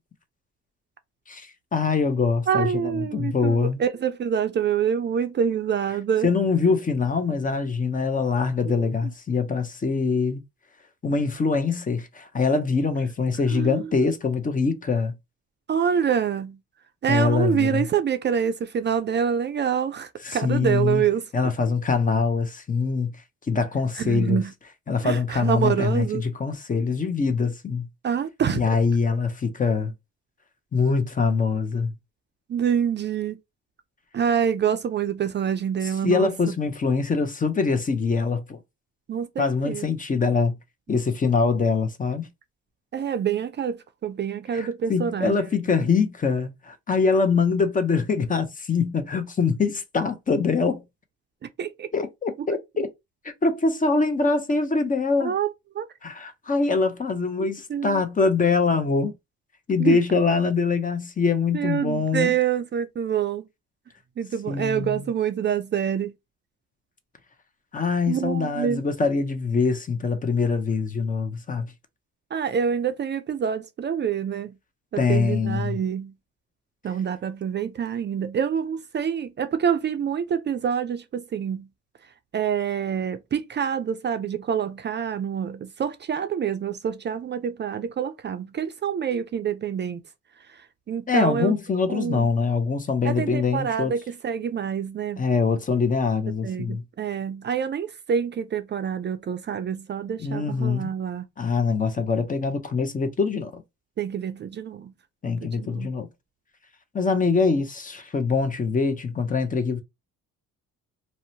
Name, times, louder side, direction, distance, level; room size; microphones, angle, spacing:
voice 1, 1.3-3.8 6.2-10.4 11.0-15.1 17.1-17.9 20.2-21.0 21.3-23.1 23.5-24.4 24.9-27.9 28.5-29.9 30.7-31.9 35.8-38.6 39.4-40.6 40.9-42.3 44.5-50.8 51.9-52.9 53.4-55.3 56.0-59.1 59.7-62.3 64.5-65.1 67.7-71.7 75.0-75.8 91.1-93.9 95.2-96.8 100.2-100.9 101.4-103.6 105.2-106.1 106.9-109.8, left 4 dB, 25° left, 0.5 m, -24 dB
voice 2, 2.5-6.3 13.5-13.8 15.7-16.6 17.0-21.2 24.0-24.5 25.0-26.2 28.0-28.6 32.5-33.4 34.1-36.3 39.1-39.9 42.9-45.4 51.6-51.9 55.2-55.5 55.8-55.9 57.7-58.0 59.8-60.0 61.5-63.4 64.2-66.1 68.1-68.8 72.3-74.5 74.9-76.1 76.8-81.7 82.3-90.0 90.9-91.6 91.9-92.3 93.0-95.3 96.4-101.2 104.0-104.9 105.3-105.9, right 8 dB, 35° right, 0.4 m, -26 dB
2.7 x 2.1 x 2.6 m
cardioid pair, 90°, 30 cm